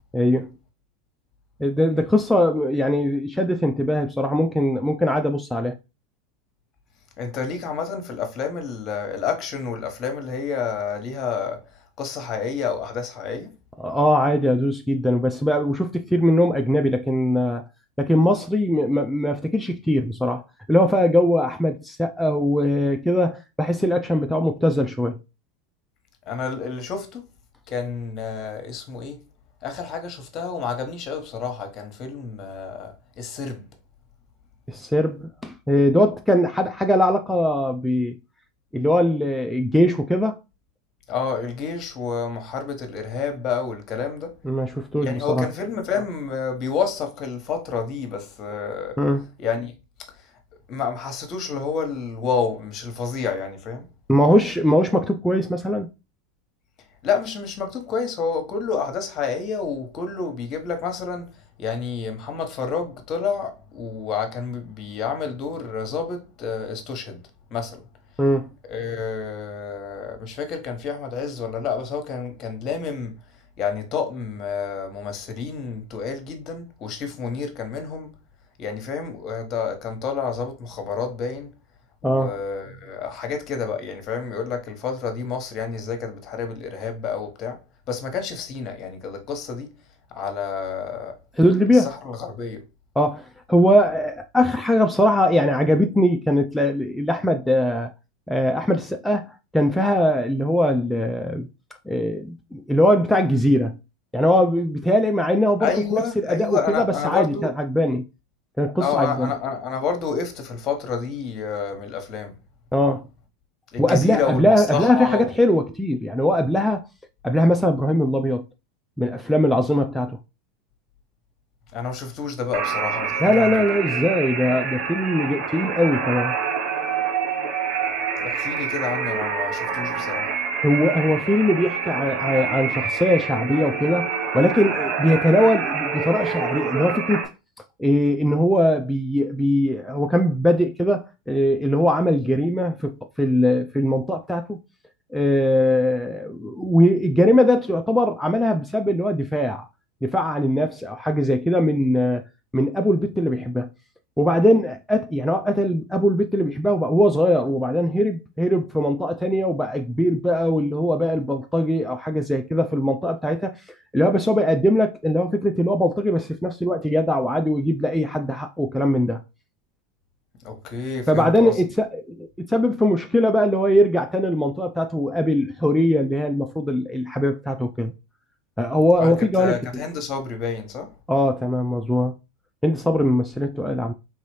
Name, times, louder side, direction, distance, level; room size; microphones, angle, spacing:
voice 1, 0.1-0.5 1.6-5.8 13.8-17.6 18.0-20.4 20.7-25.2 34.7-38.1 38.7-40.4 44.4-45.5 49.0-49.2 54.1-55.9 68.2-68.5 82.0-82.3 91.4-91.9 93.0-97.9 98.3-101.5 101.9-103.8 104.1-108.0 108.6-109.3 112.7-113.0 113.8-116.8 117.2-118.4 119.0-120.2 123.2-126.3 130.6-137.2 137.8-144.6 145.1-149.7 150.0-152.2 152.5-153.7 154.2-163.5 163.9-169.2 171.1-177.9 178.6-179.6 181.1-182.1 182.6-183.9, left 1 dB, 5° left, 0.4 m, -21 dB
voice 2, 7.2-11.6 12.0-13.5 26.3-27.2 27.7-29.2 29.6-33.7 41.1-44.3 45.0-49.0 49.4-49.7 50.2-50.3 50.7-53.9 57.0-61.3 61.6-67.2 67.5-67.8 68.7-73.2 73.6-78.1 78.6-81.5 82.0-87.6 87.9-89.7 90.1-91.1 91.7-92.6 105.6-107.5 108.8-112.3 113.7-115.3 121.7-123.6 128.2-130.3 170.4-171.6 179.0-180.9, left 6 dB, 40° left, 1.2 m, -29 dB
sound 1, 122.5-137.3, right 6 dB, 50° right, 1.0 m, -26 dB
3.9 x 3.7 x 3.2 m
hypercardioid pair, 95°, 0 cm